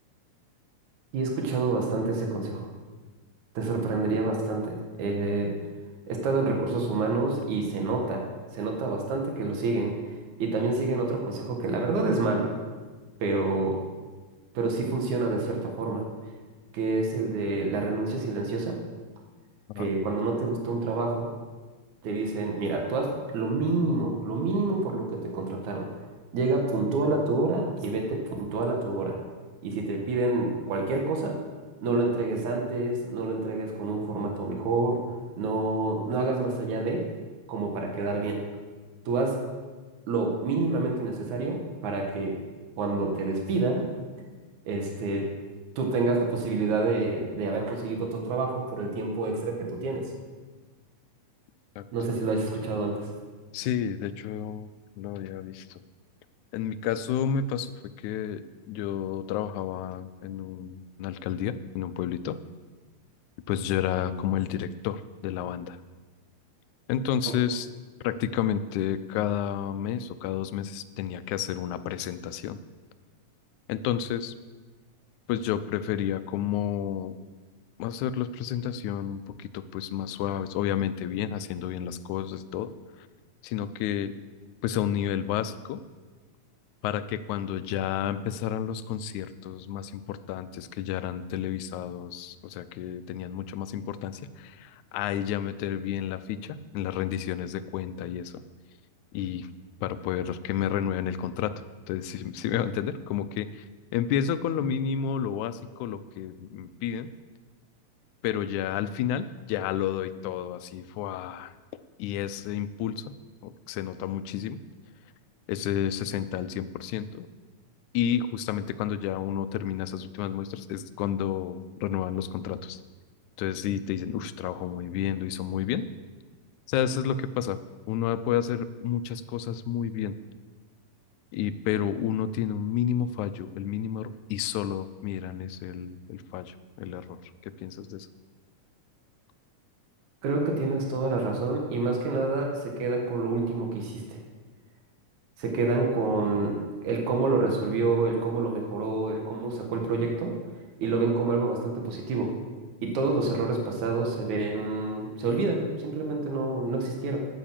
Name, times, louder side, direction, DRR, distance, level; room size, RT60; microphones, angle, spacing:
voice 1, 1.1-2.7 3.5-5.5 6.1-8.2 8.5-10.0 10.4-12.5 13.2-13.8 14.5-16.0 16.7-18.8 19.8-21.3 22.0-25.9 26.3-29.2 29.6-31.4 31.8-35.0 35.4-37.1 37.5-38.4 39.1-39.4 40.1-42.4 42.8-43.9 44.6-45.3 45.8-50.0 51.9-53.0 140.2-144.2 145.4-146.6 146.8-150.4 150.8-152.3 152.8-157.2, right 3 dB, 75° right, 1 dB, 3.0 m, -28 dB
voice 2, 53.5-54.7 55.0-55.8 56.5-57.7 58.0-62.4 63.5-65.8 66.9-67.7 68.0-72.6 73.7-74.3 75.3-77.2 77.8-82.7 83.4-84.1 84.6-85.8 86.8-98.4 99.1-99.5 99.8-101.6 101.9-103.7 103.9-107.1 108.2-111.5 112.0-113.1 113.4-114.6 115.5-117.3 117.9-122.8 123.4-125.8 126.7-127.6 127.9-130.2 131.3-138.1, left 9 dB, 85° left, 12 dB, 2.0 m, -31 dB
9.4 x 9.1 x 7.3 m, 1.3 s
omnidirectional pair, 3.4 m